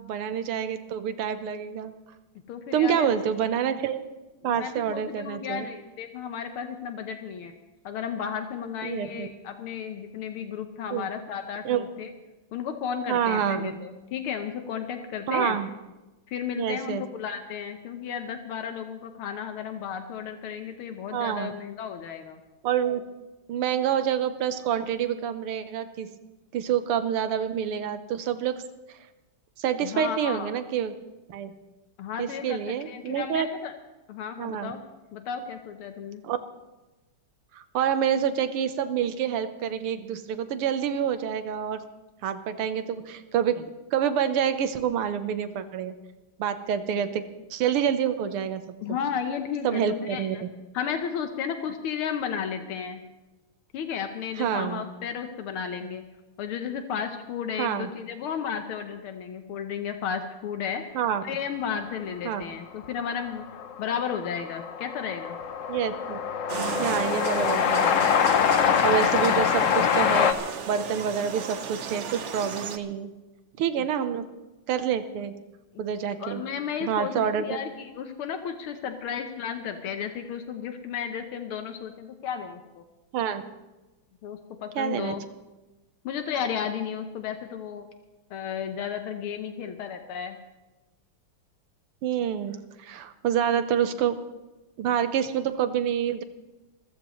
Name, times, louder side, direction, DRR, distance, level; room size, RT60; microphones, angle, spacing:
voice 1, 0.0-1.9 2.7-4.0 4.4-5.7 8.8-9.3 10.9-11.1 11.7-11.9 13.1-13.8 15.3-15.7 16.6-17.0 21.1-21.5 22.6-23.0 23.5-26.1 26.5-28.6 29.6-30.9 31.3-31.5 32.2-33.5 34.4-34.7 36.2-36.4 37.5-41.8 42.2-46.0 46.4-48.6 49.6-50.4 54.4-54.8 57.6-57.9 60.9-61.2 62.2-62.4 65.7-66.2 66.8-68.1 68.5-73.1 73.6-74.2 74.7-75.4 75.8-76.5 76.8-77.6 83.1-83.4 84.8-85.2 92.0-94.2 94.8-96.2, right 8 dB, 90° right, 10 dB, 1.9 m, -27 dB
voice 2, 2.5-3.1 4.4-7.5 7.8-12.1 12.5-15.6 16.3-22.4 29.8-30.5 32.0-33.7 34.1-34.8 35.1-36.2 48.8-50.4 50.7-53.0 53.7-56.0 56.4-65.4 73.8-73.9 76.2-82.8 84.2-85.2 86.0-87.9 88.3-90.4, left 7 dB, 80° left, 7 dB, 1.8 m, -33 dB
Train, 62.9-63.0 63.2-70.3, left 7 dB, 60° left, 0.8 m, -24 dB
sound 1, 66.5-72.8, right 6 dB, 60° right, 0.7 m, -36 dB
25.5 x 15.0 x 3.1 m, 1.1 s
omnidirectional pair, 2.4 m